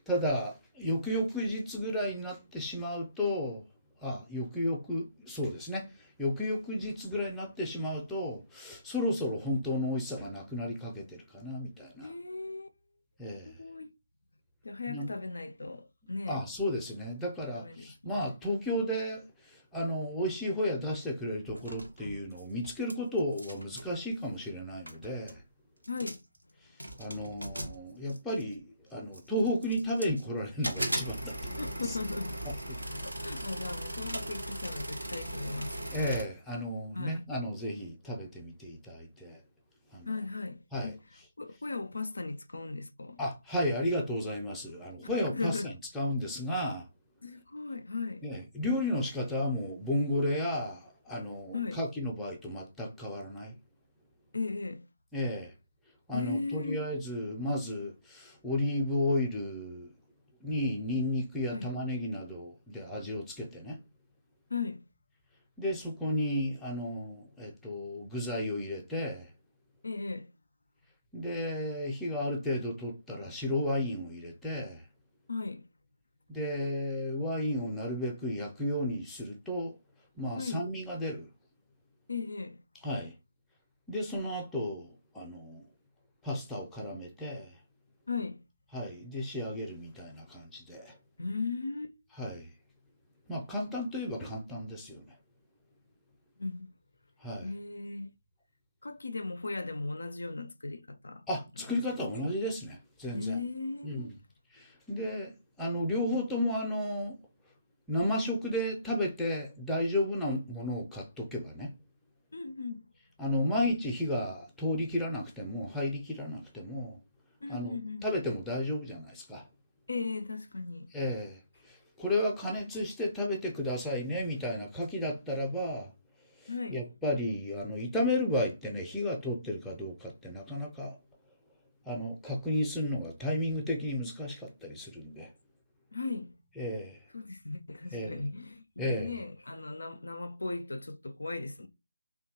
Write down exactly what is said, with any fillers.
ただ翌々日ぐらいになってしまうと、あ、翌々、そうですね、翌々日ぐらいになってしまうと、そろそろ本当の美味しさがなくなりかけてるかなみたいな。えー、早く食べないとね。あ、そうですね。だからまあ東京であの美味しいホヤ出してくれるところっていうのを見つけることは難しいかもしれないので、はい、あのやっぱりあの東北に食べに来られるのが一番だと思います。ええ、あのね、あのぜひ食べてみていただいて、あの、はいはい。はい。ホヤをパスタに使うんですか？あ、はい、ありがとうございます。あのホヤをパスタに使うんですが、はいはい。ね、料理の仕方はもうボンゴレやあのはい。牡蠣の場合と全く変わらない。ええええ、えあのとりあええずまずオリーブオイルにニンニクや玉ねぎなどで味をつけてね。はい。で、そこに、あの、えっと、具材を入れて、ええで、火がある程度取ったら白ワインを入れて、はい。で、ワインをなるべく焼くようにすると、まあ、はい。酸味が出る。ええはい。で、その後、あの、パスタを絡めて、はい。はい。で、仕上げるみたいな感じで。うーん。はい。まあ、簡単といえば簡単ですよね。うん。はい。えー、牡蠣でもホヤでも同じような作り方あ、作り方は同じですね。全然。うえん。で、あの、両方ともあの、生食で食べて大丈夫なものを買っとけばね、ー、うんあの、毎日火が通り切らなくても、入りきらなくても、うん。うんあの、うんうん。食べても大丈夫じゃないですか。ええ確かに。ええこれは加熱して食べてくださいね、みたいな牡蠣だったらば、はい。やっぱり、あの、炒める場合ってね、火が通ってるかどうかってなかなか、あの、確認するのがタイミング的に難しかったりするんで、はい。えそうですね。確かえに。えええね、あの、な生っぽいとちょっと怖いですもん。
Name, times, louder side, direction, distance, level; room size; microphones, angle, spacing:
voice 1, 0.1-3.6 4.0-5.9 6.2-12.1 13.2-13.5 14.9-15.1 16.3-19.2 19.7-25.4 27.0-28.6 28.9-31.3 35.9-39.4 39.9-40.1 40.7-40.9 43.2-45.6 45.9-46.8 48.2-53.5 55.1-55.5 56.1-59.9 60.4-63.8 65.6-69.3 71.1-74.8 76.3-79.7 80.2-81.3 82.8-83.1 83.9-84.9 85.1-85.6 86.2-87.5 88.7-90.9 92.2-92.5 93.3-95.1 97.2-97.5 101.3-103.4 103.8-104.1 104.5-105.3 105.6-107.2 107.9-111.7 113.2-117.0 117.5-119.4 120.9-121.4 122.0-125.9 126.7-131.0 131.9-135.3 136.6-137.0 137.9-138.2 138.8-139.1, left 1 dB, 5° left, 0.5 m, -33 dB
voice 2, 12.0-12.7 13.4-13.9 14.6-16.4 17.5-18.1 25.9-26.2 31.4-32.5 33.0-35.9 36.9-37.3 40.1-41.0 41.4-43.2 45.3-45.7 47.2-48.3 51.5-51.8 54.3-54.9 56.1-56.8 61.5-61.7 64.5-64.8 69.8-70.3 75.3-75.7 80.4-80.7 82.1-82.6 88.1-88.4 91.2-91.9 96.4-96.7 97.4-98.1 98.8-101.3 101.6-101.7 102.0-102.1 103.1-104.1 110.3-110.4 112.3-112.8 117.4-118.1 119.9-120.9 126.5-126.8 135.9-136.3 137.1-141.7, left 3 dB, 70° left, 0.4 m, -37 dB
sound 1, 21.5-22.9 23.2-23.9 24.6-24.7 24.9-25.4 25.8-26.4 26.8-28.6 29.1-30.3 30.6-36.3, right 1 dB, 90° right, 0.7 m, -38 dB
2.9 x 2.2 x 2.8 m
figure-of-eight pair, 150°, 0 cm